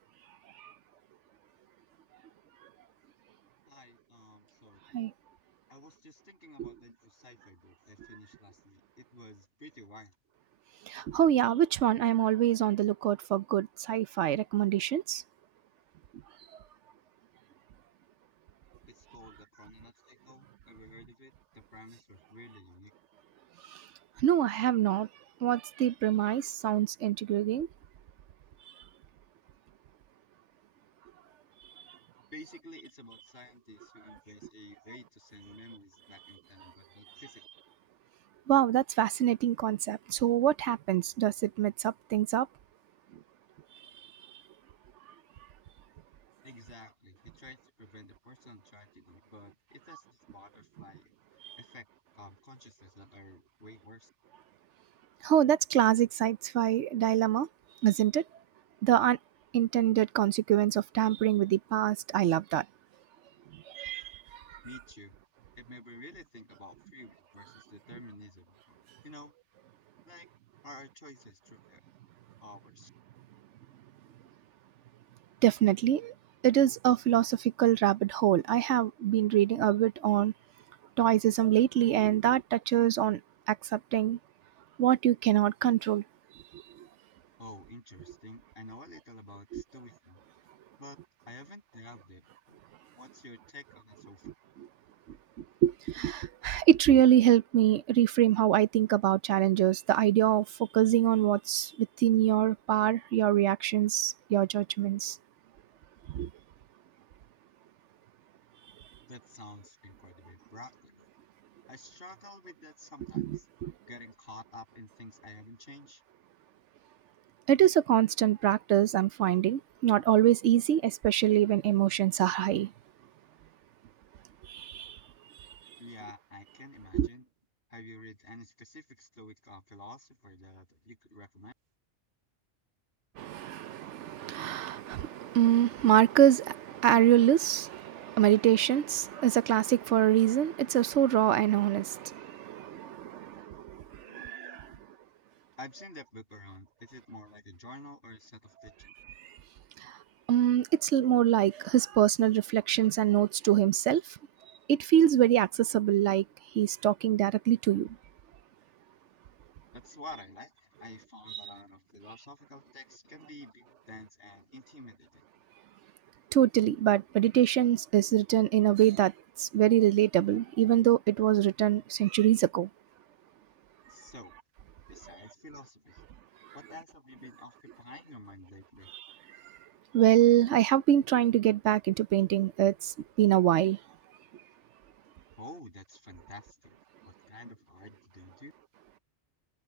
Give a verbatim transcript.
Hi, um, so Hi. I was just thinking about the new sci-fi book I finished last week. It was pretty wild. Oh yeah, which one? I'm always on the lookout for good sci-fi recommendations. It's called The Chrononaut Cycle. Have you heard of it? The premise was really unique. No, I have not. What's the premise? Sounds intriguing. Basically, it's about scientists who invent a way to send memories back in time, but not physically. Wow, that's fascinating concept. So what happens? Does it mix up things up? Exactly. He tries to prevent a personal tragedy, but it has this butterfly effect um, consciousness that are way worse. Oh, that's classic sci-fi dilemma, isn't it? The unintended consequence of tampering with the past. I love that. Me too. It made me really think about free will versus determinism. You know, like, are our choices truly ours? Definitely. It is a philosophical rabbit hole. I have been reading a bit on Stoicism lately, and that touches on accepting what you cannot control. Oh, interesting. I know a little about Stoicism, but I haven't delved it. What's your take on it so far? It really helped me reframe how I think about challenges. The idea of focusing on what's within your power, your reactions, your judgments. That sounds incredibly practical. I struggle with that sometimes, getting caught up in things I haven't changed. It is a constant practice I'm finding, not always easy, especially when emotions are high. Yeah, I can imagine. Have you read any specific Stoic uh, philosopher that you could recommend? Mm, Marcus Aurelius' Meditations is a classic for a reason. It's uh, so raw and honest. I've seen that book around. Is it more like a journal or a set of teaching? Um, it's l- more like his personal reflections and notes to himself. It feels very accessible, like he's talking directly to you. That's what I like. I found a lot of philosophical texts can be a bit dense and intimidating. Totally, but Meditations is written in a way that's very relatable, even though it was written centuries ago. So, besides philosophy, what else have you been occupying your mind lately? Well, I have been trying to get back into painting. It's been a while. Oh, that's fantastic. What kind of art do you do?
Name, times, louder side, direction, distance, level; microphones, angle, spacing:
voice 1, 3.7-4.8 5.7-10.1 18.9-22.9 32.3-37.5 46.4-51.1 51.6-51.9 52.1-54.1 64.6-65.1 65.6-69.3 70.0-70.3 70.6-71.8 72.4-72.9 87.4-90.3 90.8-91.0 91.2-92.6 93.0-94.3 109.1-111.1 111.7-113.5 113.9-116.0 125.8-127.3 127.7-131.5 144.0-144.8 145.6-148.9 159.7-165.2 173.9-174.3 174.9-176.0 176.5-178.9 185.4-186.8 187.0-188.5, left 1 dB, 55° left, 8.2 m, -50 dB
voice 2, 10.9-15.2 24.2-25.1 25.4-27.7 38.5-42.5 55.2-57.5 57.8-58.2 58.8-59.2 59.5-62.6 63.8-64.0 75.4-76.1 76.4-80.3 81.0-83.2 83.5-84.2 84.8-86.0 89.5-89.6 95.6-100.4 100.7-101.7 102.0-105.1 106.1-106.3 113.1-113.3 113.6-113.7 117.5-122.7 124.5-124.9 126.9-127.1 133.2-143.3 144.1-144.5 150.3-154.0 154.7-156.2 156.6-157.9 161.3-161.4 166.3-169.1 169.4-172.7 179.9-182.7 183.2-183.8, right 12 dB, 80° right, 0.9 m, -25 dB
omnidirectional pair, 1.2 m